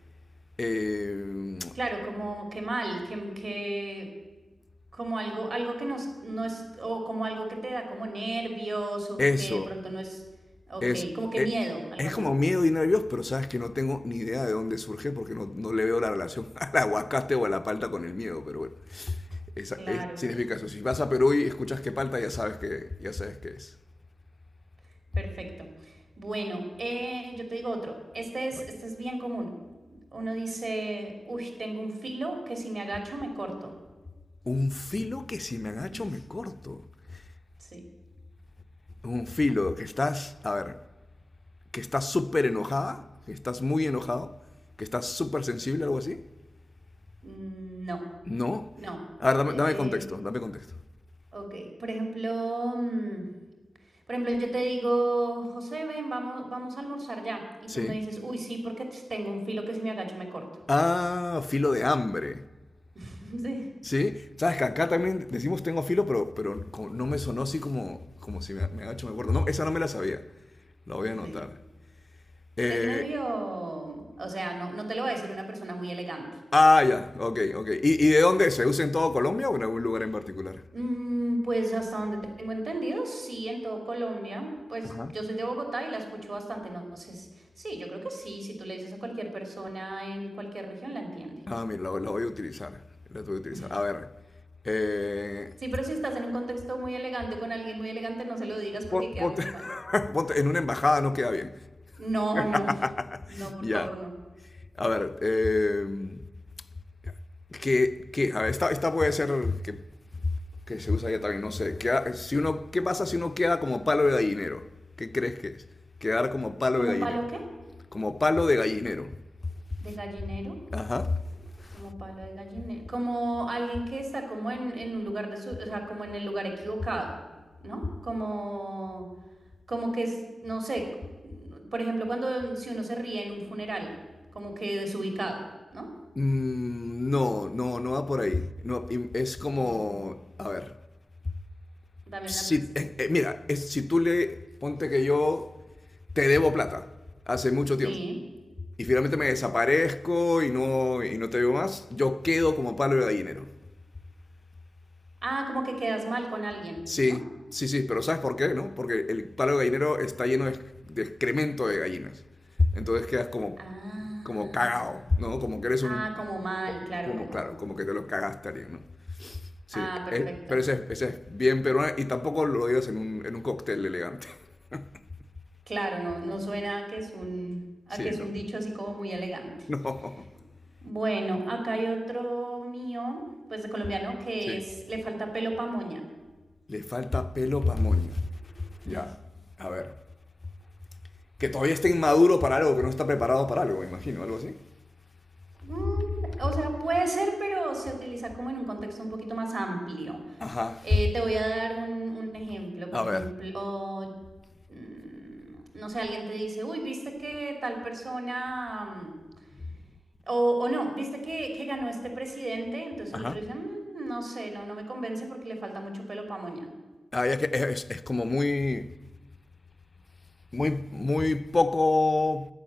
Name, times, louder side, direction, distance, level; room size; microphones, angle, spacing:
voice 1, 0.6-1.8 9.2-9.7 10.8-11.1 11.4-11.5 12.0-19.2 19.6-23.7 34.5-36.8 37.1-37.2 39.0-40.8 41.7-44.4 44.8-46.2 48.3-48.7 49.2-50.7 57.7-58.0 60.7-62.5 63.8-70.3 70.9-71.6 72.6-73.0 76.5-80.6 84.8-85.1 91.5-92.8 93.1-94.1 94.6-95.5 98.9-101.6 102.4-103.9 104.8-106.2 107.0-107.1 107.5-109.9 110.7-114.7 115.0-115.6 116.0-117.2 117.9-119.2 120.7-121.2 121.6-121.8 136.2-140.8 142.3-145.5 146.2-146.9 147.3-148.0 148.8-153.5 156.9-157.2 157.5-162.2 162.6-163.7 164.2-166.1 167.1-168.9 169.2-169.4 169.7-174.4 174.7-174.9 178.0-178.3 179.7-180.3 184.5-184.6 186.7-188.3 188.6-189.2 189.6-190.0 191.4-194.6 200.4-201.0 202.9-203.3 213.1-213.4 217.1-218.9 220.5-222.5, left 2 dB, 30° left, 0.5 m, -27 dB
voice 2, 1.7-4.1 4.9-10.2 10.7-12.3 19.8-20.2 25.2-29.5 30.1-33.7 35.9-36.1 37.6-37.8 47.2-48.0 48.8-49.0 49.5-50.0 51.3-53.3 54.1-60.5 62.9-63.7 71.2-71.4 72.7-76.3 80.7-87.3 87.6-91.4 93.5-93.7 95.6-99.6 102.0-102.7 103.3-104.1 116.8-117.4 119.8-120.6 121.7-127.1 127.6-129.1 129.7-130.9 131.2-133.9 134.3-135.4 135.7-136.0 139.5-140.1 142.1-142.5 147.8-148.2 155.2-157.2 163.6-164.7 165.8-167.4 169.7-170.6 175.7-177.6 177.9-179.5 180.8-186.1 188.9-189.0 195.6-196.1 196.4-200.2 200.8-204.2 204.7-209.1 210.3-216.7, right 1 dB, 50° right, 2.8 m, -33 dB
11.5 x 9.7 x 9.0 m
wide cardioid pair, 120°, 0 cm